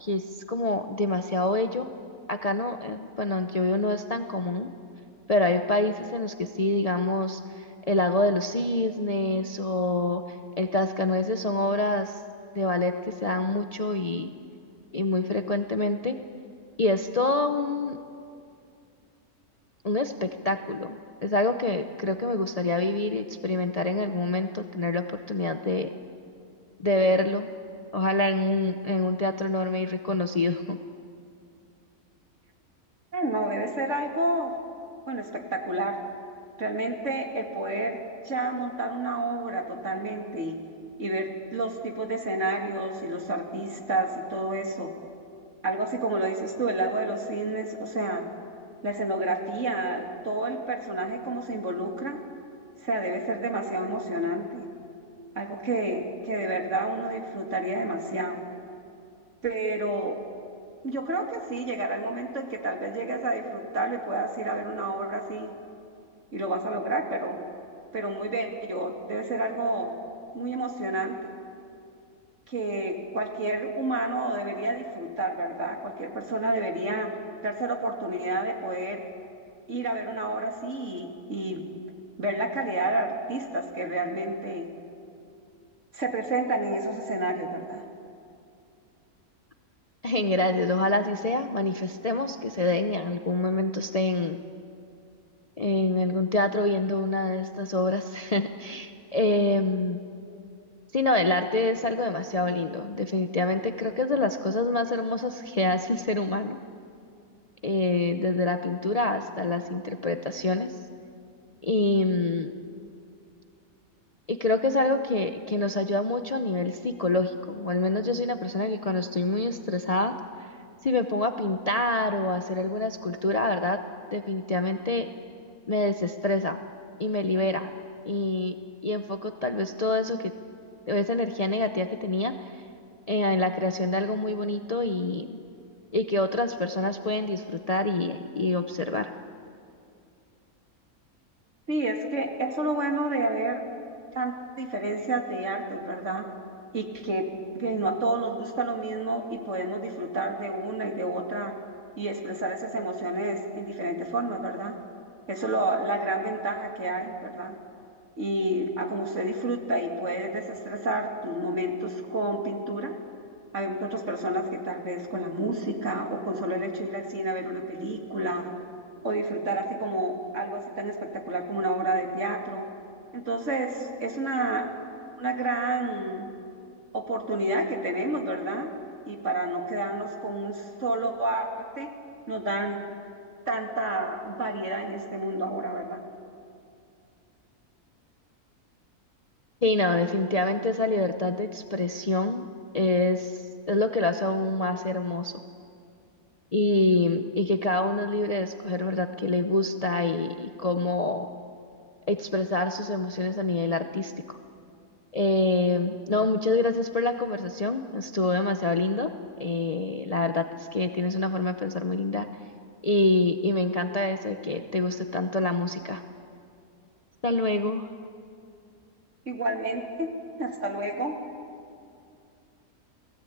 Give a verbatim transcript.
que es como demasiado bello. Acá no, eh, bueno, donde yo vivo no es tan común, pero hay países en los que sí, digamos, el lago de los cisnes o el cascanueces son obras de ballet que se dan mucho y, y muy frecuentemente. Y es todo un, un espectáculo. Es algo que creo que me gustaría vivir y experimentar en algún momento, tener la oportunidad de, de verlo. Ojalá en un, en un teatro enorme y reconocido. Ah, no, debe ser algo, bueno, espectacular. Realmente el poder ya montar una obra totalmente y, y ver los tipos de escenarios y los artistas y todo eso, algo así como lo dices tú, el lago de los cisnes, o sea, la escenografía, todo el personaje como se involucra, o sea, debe ser demasiado emocionante, algo que, que de verdad uno disfrutaría demasiado. Pero yo creo que sí, llegará el momento en que tal vez llegues a disfrutarlo y puedas ir a ver una obra así y lo vas a lograr, pero, pero muy bello, debe ser algo muy emocionante que cualquier humano debería disfrutar, ¿verdad? Cualquier persona debería darse la oportunidad de poder ir a ver una obra así y, y ver la calidad de artistas que realmente se presentan en esos escenarios, ¿verdad? Gracias, ojalá así sea. Manifestemos que se den y en algún momento estén en algún teatro viendo una de estas obras. Em, sí, no, el arte es algo demasiado lindo. Definitivamente creo que es de las cosas más hermosas que hace el ser humano. Eh, desde la pintura hasta las interpretaciones. Y, y creo que es algo que, que nos ayuda mucho a nivel psicológico. O al menos yo soy una persona que cuando estoy muy estresada, si me pongo a pintar o a hacer alguna escultura, ¿verdad? Definitivamente me desestresa y me libera y, y enfoco tal vez todo eso que, esa energía negativa que tenía en, en la creación de algo muy bonito y, y que otras personas pueden disfrutar y, y observar. Sí, es que eso es lo bueno de haber tantas diferencias de artes, ¿verdad? Y que, que no a todos nos gusta lo mismo y podemos disfrutar de una y de otra y expresar esas emociones en diferentes formas, ¿verdad? Eso es lo, la gran ventaja que hay, ¿verdad? Y a como usted disfruta y puede desestresar tus momentos con pintura, hay otras personas que tal vez con la música o con solo el hecho de ir al cine a ver una película o disfrutar así como algo así tan espectacular como una obra de teatro. Entonces es una, una gran oportunidad que tenemos, ¿verdad? Y para no quedarnos con un solo arte, nos dan tanta variedad en este mundo ahora, ¿verdad? Sí, no, definitivamente esa libertad de expresión es, es lo que lo hace aún más hermoso. Y, y que cada uno es libre de escoger, ¿verdad?, qué le gusta y, y cómo expresar sus emociones a nivel artístico. Eh, no, muchas gracias por la conversación, estuvo demasiado lindo. Eh, la verdad es que tienes una forma de pensar muy linda y, y me encanta eso de que te guste tanto la música. Hasta luego. Igualmente, hasta luego.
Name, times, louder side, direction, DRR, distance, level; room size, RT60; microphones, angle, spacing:
voice 1, 0.0-1.9 2.3-4.7 5.3-12.2 12.5-12.9 13.2-14.3 14.9-16.1 16.8-18.0 19.8-25.9 26.8-27.5 27.9-30.8 90.0-94.4 95.6-100.0 100.9-106.6 107.6-110.7 111.6-112.5 114.3-120.1 120.4-120.5 120.8-123.8 124.1-125.1 125.7-126.6 127.0-127.7 128.1-128.5 128.8-130.3 130.9-132.3 133.1-135.4 135.9-139.1 189.6-192.4 192.7-193.4 193.7-195.3 196.5-201.3 202.1-204.4 205.1-209.1 209.4-212.3 212.8-216.0 217.2-217.8, left 2 dB, 35° left, 6 dB, 0.7 m, -26 dB
voice 2, 33.1-34.5 35.1-36.0 36.6-38.0 38.2-40.6 41.0-44.9 45.6-48.2 48.8-52.2 52.8-54.6 55.4-58.4 59.4-60.2 60.8-65.5 66.3-67.4 67.9-69.9 70.3-71.3 72.5-77.1 77.4-79.0 79.7-81.6 82.2-84.7 85.9-87.8 141.7-143.6 144.1-146.3 146.7-147.3 147.5-151.5 152.0-154.8 155.3-157.5 158.2-162.9 163.5-168.5 169.0-172.7 173.1-174.7 175.2-176.3 176.9-178.7 179.1-181.9 182.3-182.8 183.5-186.0 219.3-220.1 220.4-221.1, right 2 dB, 55° right, 2 dB, 2.7 m, -29 dB
29.5 x 19.0 x 8.7 m, 2.5 s
omnidirectional pair, 1.6 m